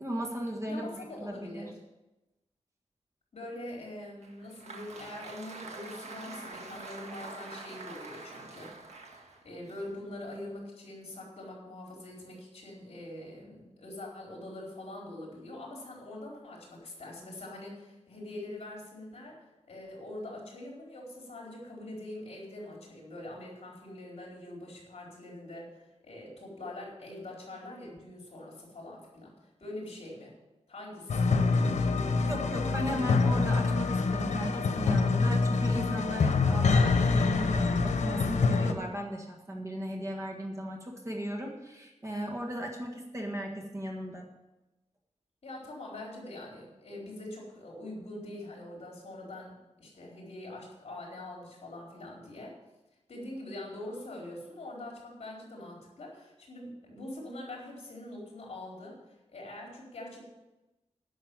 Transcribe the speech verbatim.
Değil mi? Masanın üzerine Normal ısıtılabilir. olabilir. Böyle, emm, nasıl diyeyim, eğer onların öylesine nasıl diyeyim, aralarında bazen şey de oluyor çünkü. Eee, böyle bunları ayırmak için, saklamak, muhafaza etmek için, eee, özel odaları falan da olabiliyor ama sen orada da mı açmak istersin? Mesela, hani, hediyeleri versinler, eee, orada açayım mı yoksa sadece kabul edeyim, evde mi açayım? Böyle Amerikan filmlerinde, hani, yılbaşı partilerinde, eee, toplarlar, evde açarlar ya düğün sonrası falan filan. Böyle bir şey mi? Hangisi? Yok yok, ben hemen orada açmak isterim herkesin yanında. Çünkü insanlar okumasını seviyorlar. Ben de şahsen birine hediye verdiğim zaman çok seviyorum. Ee, orada da açmak isterim herkesin yanında. Ya tamam bence de yani e, bize çok e, uygun değil hani orada sonradan işte hediyeyi açtık aa ne almış falan filan diye. Dediğin gibi yani doğru söylüyorsun orada açmak bence de mantıklı. Şimdi Buse bunları ben hepsinin notunu aldım. E, eğer çok gerçek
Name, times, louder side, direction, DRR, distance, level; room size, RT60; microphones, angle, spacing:
voice 1, 0.0-1.7 32.3-44.3, equal, 25° right, 0 dB, 1.7 m, -36 dB
voice 2, 0.7-1.7 3.3-8.7 9.1-19.4 19.7-30.3 30.7-31.9 45.4-52.5 53.1-59.0 59.3-60.2, left 1 dB, 55° left, -2 dB, 4.6 m, -44 dB
Applause, 4.2-10.5, right 3 dB, 70° right, 1.5 m, -46 dB
sound 1, 31.1-38.7, left 4 dB, 90° left, 1.1 m, -26 dB
11.0 x 6.6 x 8.9 m, 1.0 s
wide cardioid pair, 165°, 12 cm